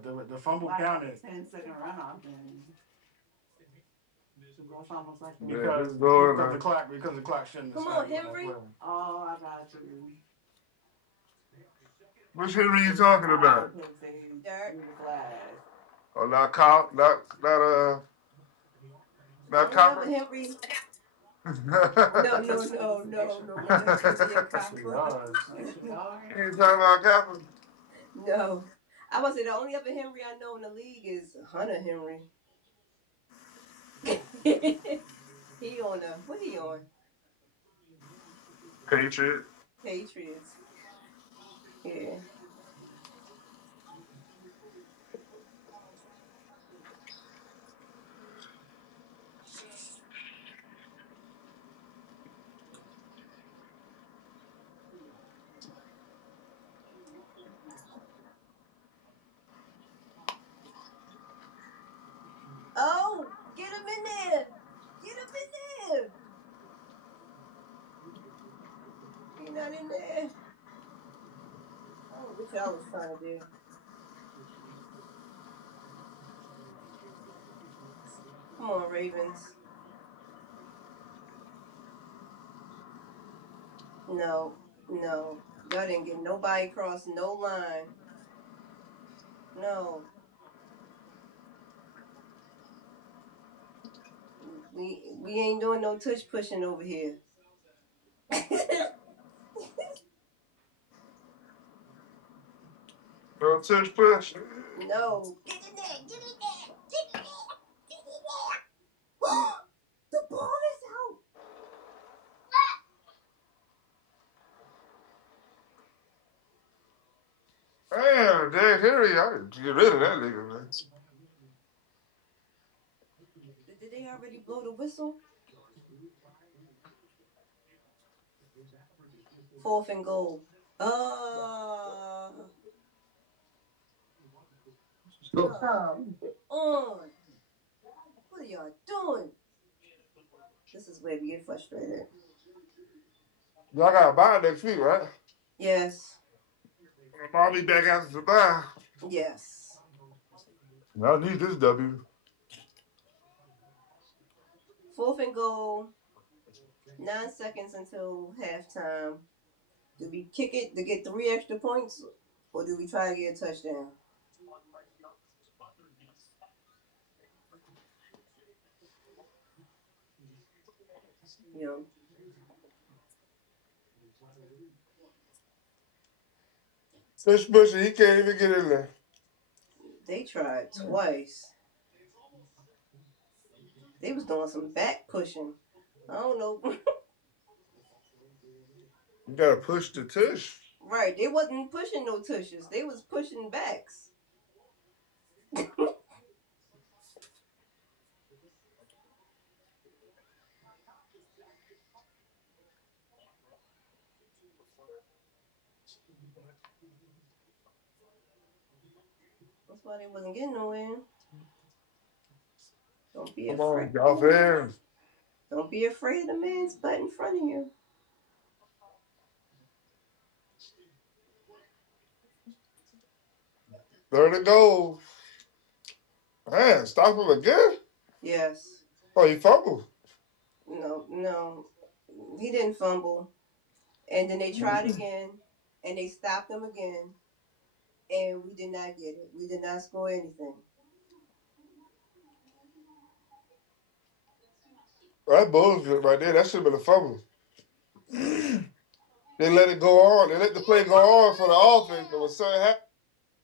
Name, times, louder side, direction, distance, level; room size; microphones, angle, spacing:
voice 1, 0.0-2.7 4.4-10.2 11.5-11.7 12.8-13.5 13.7-15.6 18.8-19.0 22.1-22.6 23.1-23.7 24.7-26.6 35.6-35.7 37.9-38.1 38.6-38.9 42.8-43.0 43.9-44.0 57.9-58.0 62.5-62.6 65.1-65.2 68.0-68.1 69.0-69.1 71.8-71.9 74.4-74.8 76.6-76.7 77.0-77.2 77.8-77.9 78.2-78.6 120.9-121.3 123.4-123.5 125.5-126.1 126.6-126.7 128.6-129.6 135.3-136.3 147.0-147.1 149.8-150.1 156.9-157.0 160.0-160.1 170.2-170.3 171.5-171.6 174.2-174.7 182.9-183.0 188.2-188.6 200.7-201.0 206.2-206.3 212.6-212.7 221.5-221.6, right 4 dB, 65° right, 1.3 m, -37 dB
voice 2, 5.4-6.5 12.3-13.7 16.2-18.0 19.5-20.1 20.7-20.8 21.4-22.2 23.7-24.4 25.3-25.4 26.3-27.5 38.9-39.4 47.1-47.2 50.1-50.6 68.7-69.2 71.4-71.6 72.1-72.4 74.2-74.3 74.7-74.8 75.4-75.6 75.9-76.3 82.0-82.1 82.7-83.0 83.3-83.4 103.4-104.8 112.5-112.8 117.9-120.8 143.7-145.1 147.1-148.7 151.0-152.0 177.3-178.9 180.8-181.0 189.3-190.5 204.9-205.0 211.3-211.4 213.5-214.7 224.1-225.0 226.5-227.8 229.2-229.8 234.6-235.0 245.3-247.2 248.1-248.7 249.4-252.7, left 10 dB, 85° left, 1.5 m, -22 dB
voice 3, 7.7-8.5 14.4-14.7 19.5-20.5 22.1-25.1 25.6-26.0 27.9-32.2 34.0-35.0 35.6-36.8 39.8-40.4 40.8-40.9 41.4-42.4 43.9-44.0 44.4-44.8 45.7-45.9 49.4-49.9 56.9-57.2 60.2-60.3 62.7-63.3 63.6-64.5 65.0-66.1 69.4-70.3 72.1-73.5 78.6-79.5 84.1-84.5 84.9-85.4 85.6-87.9 89.5-90.0 94.4-97.2 98.3-98.9 99.5-99.9 104.7-107.5 107.9-108.6 109.2-109.6 110.1-111.1 123.8-125.1 129.6-130.4 130.8-132.5 135.4-135.7 136.5-137.0 138.3-139.3 140.7-142.2 142.5-142.6 145.6-146.2 149.0-149.8 155.0-155.9 157.0-159.2 160.0-162.1 162.5-163.9 164.4-164.5 171.5-171.8 172.2-172.3 179.8-181.5 182.1-182.3 184.0-185.5 186.1-187.0 190.8-194.0 195.5-195.9 209.8-211.0 213.1-214.5 215.5-217.7 228.2-228.8 230.7-231.6 232.1-233.3 234.1-235.4 235.8-237.1 238.1-240.6 244.7-244.8 249.3-249.4, right 2 dB, 45° right, 1.2 m, -33 dB
3.7 x 2.6 x 3.1 m
omnidirectional pair, 2.3 m